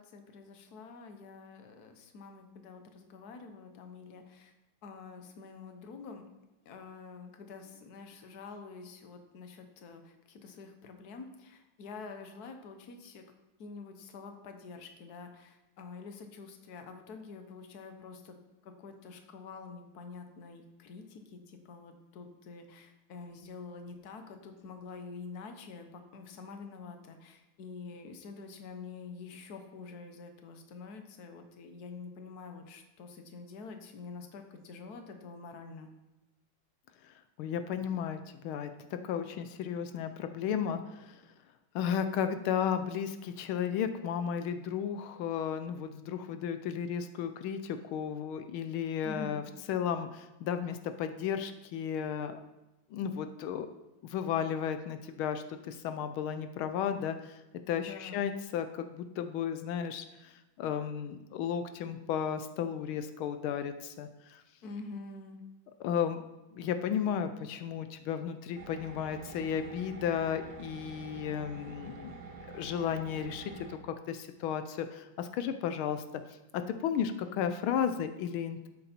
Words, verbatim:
произошла, я с мамой, когда вот разговариваю там или а, с моим вот другом, а, когда, знаешь, жалуюсь вот насчет э, каких-то своих проблем, я желаю получить какие-нибудь слова поддержки, да, а, или сочувствия, а в итоге я получаю просто какой-то шквал непонятной критики, типа вот тут ты э, сделала не так, а тут могла и иначе, по- сама виновата. И, следовательно, мне еще хуже из-за этого становится. Вот и я не понимаю, вот что с этим делать. Мне настолько тяжело от этого морально. Ой, я понимаю тебя. Это такая очень серьезная проблема, а, когда близкий человек, мама или друг, э, ну вот вдруг выдают или резкую критику, или э, в Мгм. целом, да, вместо поддержки, э, ну вот э, вываливает на тебя, что ты сама была не права, да, это Да. ощущается, как будто бы, знаешь, эм, локтем по столу резко ударится. Мгм. Эм, я понимаю, почему у тебя внутри поднимается и обида, и, эм, желание решить эту как-то ситуацию. А скажи, пожалуйста, а ты помнишь, какая фраза или инт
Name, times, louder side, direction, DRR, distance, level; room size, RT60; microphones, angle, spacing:
voice 1, 0.0-4.5 4.8-6.3 6.6-13.3 13.6-18.3 18.6-35.9 49.0-49.4 57.8-58.2 64.6-65.4, left 4 dB, 55° left, 6 dB, 1.5 m, -47 dB
voice 2, 37.4-38.7 39.0-41.2 41.7-49.4 49.7-52.4 52.9-53.7 54.1-57.4 57.7-60.3 60.6-64.4 65.8-66.2 66.5-72.1 72.5-76.0 76.5-78.7, left 8 dB, 85° left, 9 dB, 1.5 m, -34 dB
sound 1, 68.6-73.8, right 4 dB, 70° right, 1.9 m, -47 dB
12.5 x 7.9 x 4.4 m, 1.0 s
omnidirectional pair, 2.2 m